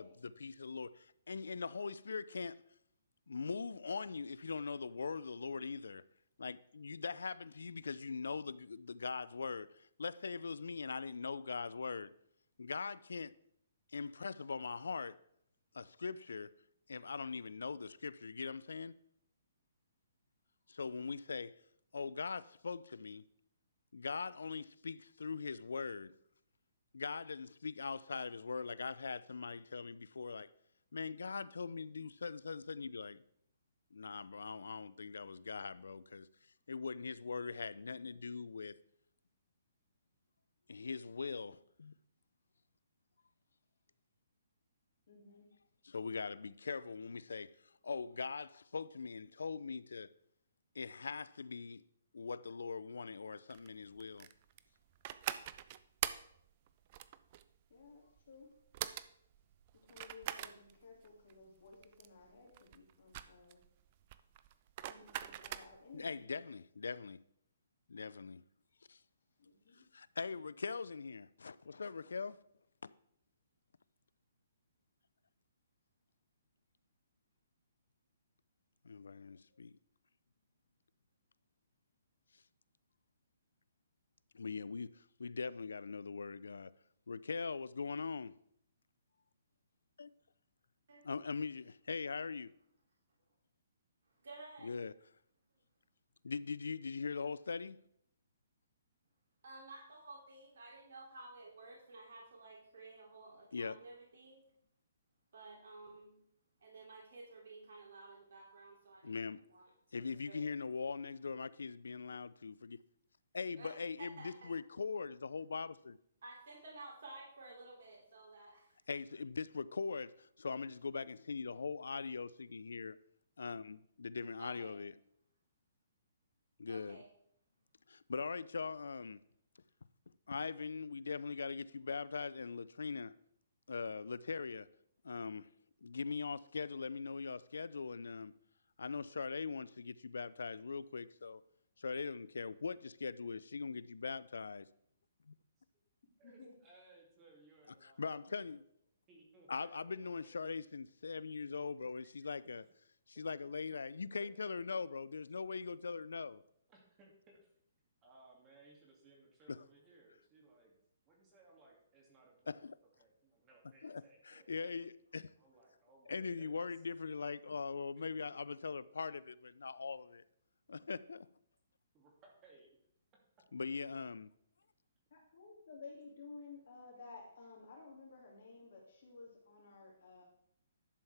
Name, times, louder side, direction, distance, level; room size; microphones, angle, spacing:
voice 1, 0.0-2.6 3.3-6.0 6.4-12.1 12.6-13.3 13.9-15.2 15.7-16.5 16.9-18.9 20.7-21.5 21.9-23.2 23.9-26.1 26.9-30.5 30.9-33.2 33.9-36.3 36.7-38.8 40.7-41.9 45.8-47.5 47.8-50.1 50.8-51.8 52.1-54.3 65.9-67.2 67.9-68.4 68.9-69.0 69.9-72.4 78.8-79.7 84.3-86.7 87.1-88.3 90.0-90.1 91.0-92.5 94.6-94.9 96.2-97.8 103.5-103.8 109.0-109.4 109.9-112.8 113.3-116.0 118.9-123.0 123.4-124.9 126.6-127.0 127.9-129.2 130.3-133.1 133.7-134.7 135.0-135.5 135.8-138.3 138.8-141.4 141.8-144.6 145.3-145.4 148.0-148.6 149.5-152.6 153.2-156.4 159.5-159.6 162.5-162.7 163.8-164.0 164.3-165.2 166.1-170.2 170.7-171.3 173.5-174.3, left 5 dB, 80° left, 0.4 m, -41 dB
voice 2, 45.1-45.5 57.7-58.5 59.9-63.6 64.8-66.2 69.4-69.9 146.2-146.5 175.1-180.2, left 4 dB, 65° left, 2.5 m, -55 dB
sound 1, 53.5-66.0, right 12 dB, 40° right, 0.5 m, -44 dB
voice 3, 94.2-94.7 99.4-104.4 105.3-106.2 106.6-109.2 109.5-109.7 110.3-110.5 113.6-114.5 116.2-118.8 124.4-124.8 126.7-127.0, right 2 dB, 65° right, 2.9 m, -53 dB
voice 4, 146.2-148.6 149.1-149.9 151.3-151.4 153.1-153.2 156.7-157.5 158.0-160.7 161.0-164.8 165.4-166.8 171.9-172.8, right 2 dB, 25° right, 2.4 m, -64 dB
11.5 x 7.0 x 3.4 m
hypercardioid pair, 140°, 0 cm